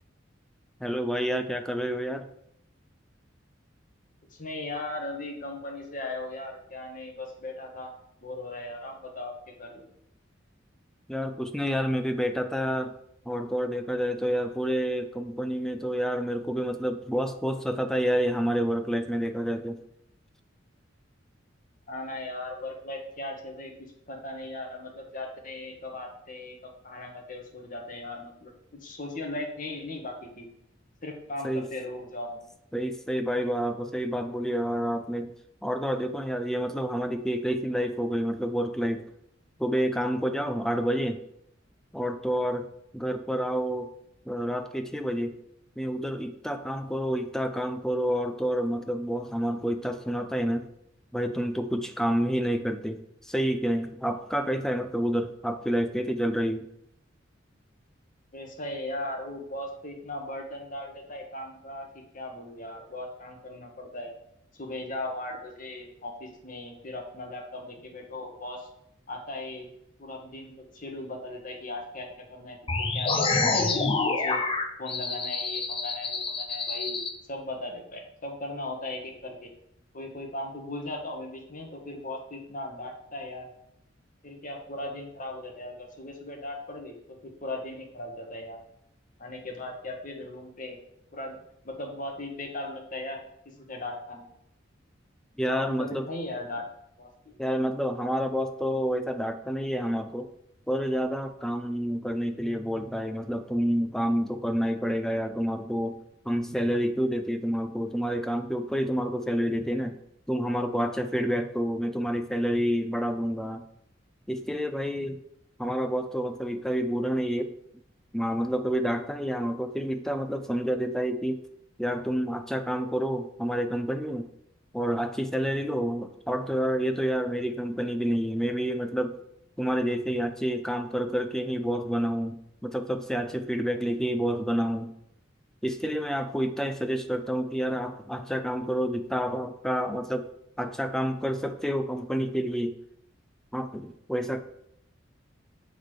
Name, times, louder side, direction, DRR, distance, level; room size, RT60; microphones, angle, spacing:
voice 1, 0.8-2.3 11.1-12.9 13.3-19.8 31.4-31.7 32.7-35.3 35.6-39.1 39.6-41.2 41.9-42.7 42.9-43.9 44.3-45.3 45.8-50.7 51.1-56.7 95.4-96.1 97.4-100.3 100.7-106.0 106.3-110.0 110.3-113.6 114.3-115.2 115.6-117.5 118.1-121.4 121.8-124.3 124.7-129.2 129.6-134.9 135.6-140.3 140.6-142.8 143.5-144.4, equal, 5° left, 8 dB, 0.5 m, -29 dB
voice 2, 4.3-7.9 8.2-9.9 21.9-30.5 31.0-32.5 58.3-61.9 62.1-64.1 64.5-68.7 69.1-69.7 70.0-73.7 73.9-74.4 74.8-79.5 79.9-83.5 84.2-88.6 89.2-90.8 91.1-93.2 93.4-94.3 95.5-96.6 97.0-97.3, left 2 dB, 45° left, 2 dB, 1.4 m, -38 dB
sound 1, 72.7-77.1, left 3 dB, 30° left, 0.8 m, -27 dB
8.2 x 4.1 x 4.8 m, 0.76 s
head